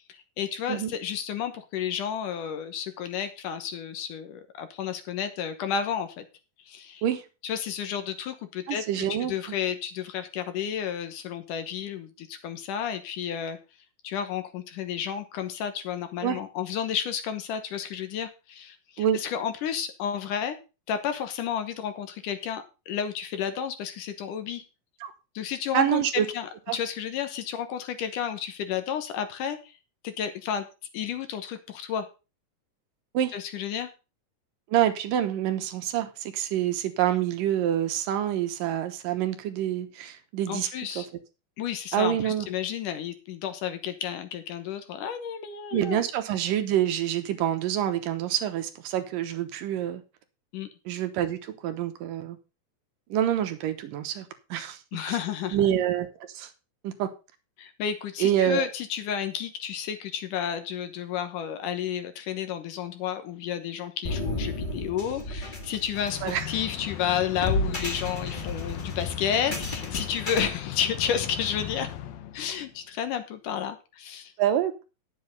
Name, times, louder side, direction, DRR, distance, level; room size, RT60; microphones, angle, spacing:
voice 1, 0.1-6.2 6.7-7.0 7.4-13.6 14.0-20.6 20.9-24.6 25.3-29.8 30.0-30.7 30.9-32.1 33.3-33.9 40.5-41.1 41.6-46.0 50.5-50.7 54.9-55.6 57.6-71.9 72.3-74.3, left 8 dB, 70° left, 9 dB, 2.5 m, -31 dB
voice 2, 8.7-9.3 16.2-16.4 19.0-19.2 25.0-25.1 25.7-26.3 26.7-26.8 33.1-33.4 34.7-40.7 41.0-41.1 41.9-42.5 45.7-50.0 50.9-52.4 53.1-54.8 55.1-55.2 55.5-56.5 56.8-57.1 58.2-58.7 66.2-66.5 74.4-74.8, right 10 dB, 75° right, 9 dB, 2.6 m, -27 dB
sound 1, 64.0-70.5, left 1 dB, 25° left, 0.9 m, -33 dB
sound 2, 65.9-72.8, left 11 dB, 85° left, 2.8 m, -38 dB
10.0 x 7.7 x 5.3 m, 0.31 s
omnidirectional pair, 4.1 m